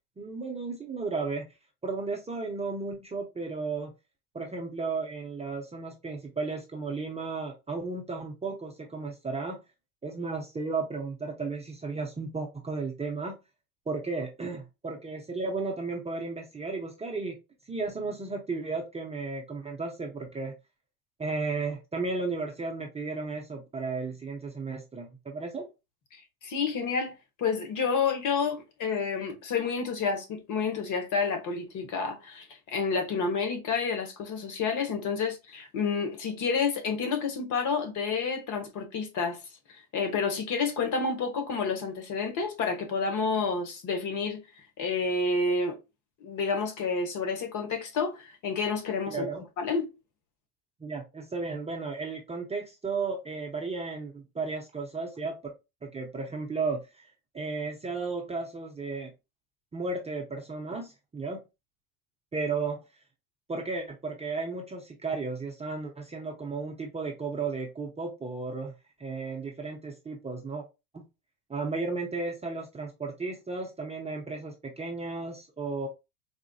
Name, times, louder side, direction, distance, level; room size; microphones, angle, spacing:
voice 1, 0.2-1.5 1.8-3.9 4.3-9.6 10.0-13.4 13.9-17.4 17.7-20.5 21.2-25.7 49.1-49.5 50.8-55.5 55.8-59.1 59.7-61.4 62.3-62.8 63.5-68.7 69.0-70.6 70.9-71.0 71.5-75.9, right 4 dB, 15° right, 0.7 m, -34 dB
voice 2, 26.1-39.4 39.7-44.4 44.8-45.8 46.2-49.3 49.6-49.9, left 5 dB, 40° left, 1.1 m, -29 dB
4.2 x 2.4 x 2.2 m
hypercardioid pair, 75°, 45 cm